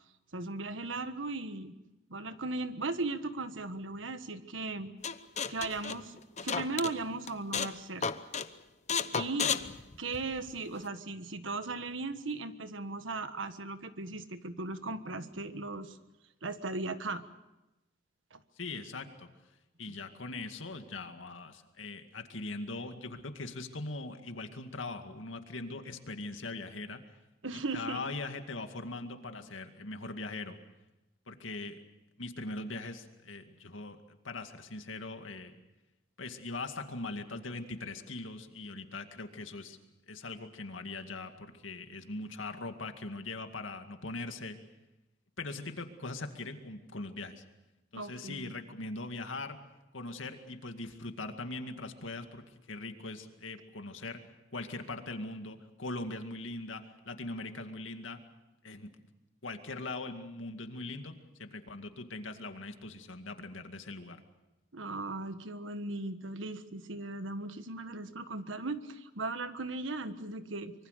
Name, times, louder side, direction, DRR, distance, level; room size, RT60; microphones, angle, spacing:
voice 1, 0.3-1.7 2.1-4.9 5.5-8.1 9.1-9.5 10.0-16.0 16.4-17.2 18.3-18.4 19.9-20.0 27.4-28.0 48.0-48.5 64.7-70.7, right 3 dB, 80° right, 10 dB, 1.5 m, -37 dB
sound 1, 5.0-6.9 7.3-7.8 8.0-8.5 8.9-10.5, left 6 dB, 35° left, 0.8 m, -33 dB
voice 2, 18.6-19.3 19.8-27.0 27.7-30.6 31.3-31.8 32.2-35.6 36.2-39.8 40.1-44.6 45.4-47.4 47.9-49.6 49.9-52.4 52.7-54.2 54.5-58.2 58.6-58.9 59.4-61.1 61.4-64.2, left 2 dB, 90° left, 6 dB, 2.2 m, -41 dB
25.0 x 24.0 x 6.7 m, 0.99 s
head